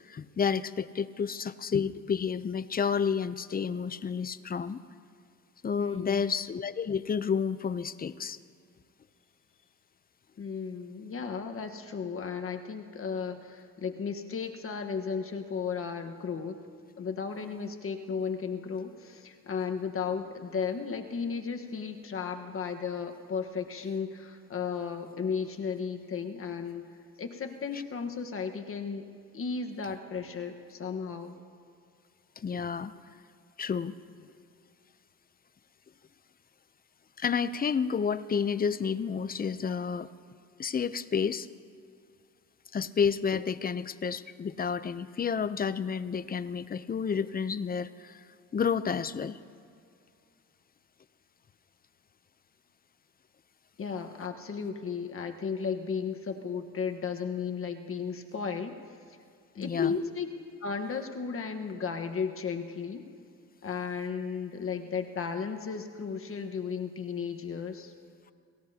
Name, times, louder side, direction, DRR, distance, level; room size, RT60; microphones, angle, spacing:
voice 1, 0.1-4.8 5.6-8.4 32.4-32.9 33.6-34.0 37.2-40.1 40.6-41.5 42.7-48.2 48.5-49.4 59.6-59.9, left 6 dB, 30° left, 13 dB, 0.6 m, -30 dB
voice 2, 5.8-6.2 10.4-16.6 17.0-26.9 27.2-29.0 29.3-31.4 53.8-58.7 59.5-60.3 60.6-63.0 63.6-67.9, left 6 dB, 45° left, 4 dB, 1.4 m, -34 dB
28.0 x 16.0 x 2.9 m, 2.4 s
cardioid pair, 90°, 30 cm